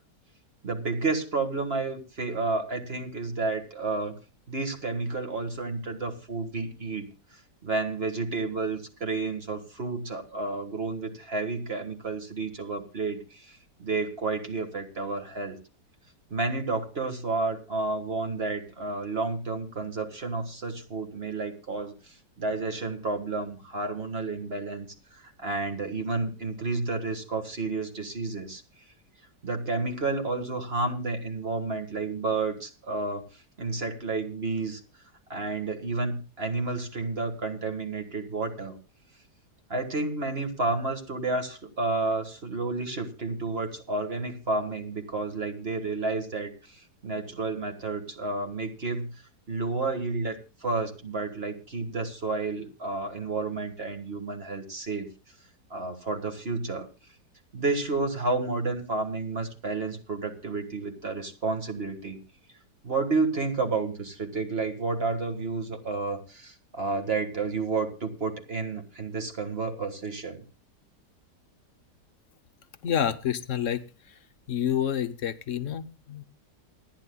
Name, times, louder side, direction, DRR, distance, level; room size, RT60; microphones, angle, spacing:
voice 1, 0.6-4.2 4.5-7.0 7.6-15.6 16.3-28.6 29.4-34.8 35.3-38.8 39.7-49.2 49.5-55.1 55.7-56.9 57.5-62.2 62.8-70.4, right 3 dB, 35° right, 6 dB, 1.7 m, -31 dB
voice 2, 72.8-73.8 74.5-76.3, left 9 dB, 55° left, 10 dB, 1.0 m, -28 dB
27.5 x 9.9 x 2.3 m, 0.32 s
omnidirectional pair, 1.8 m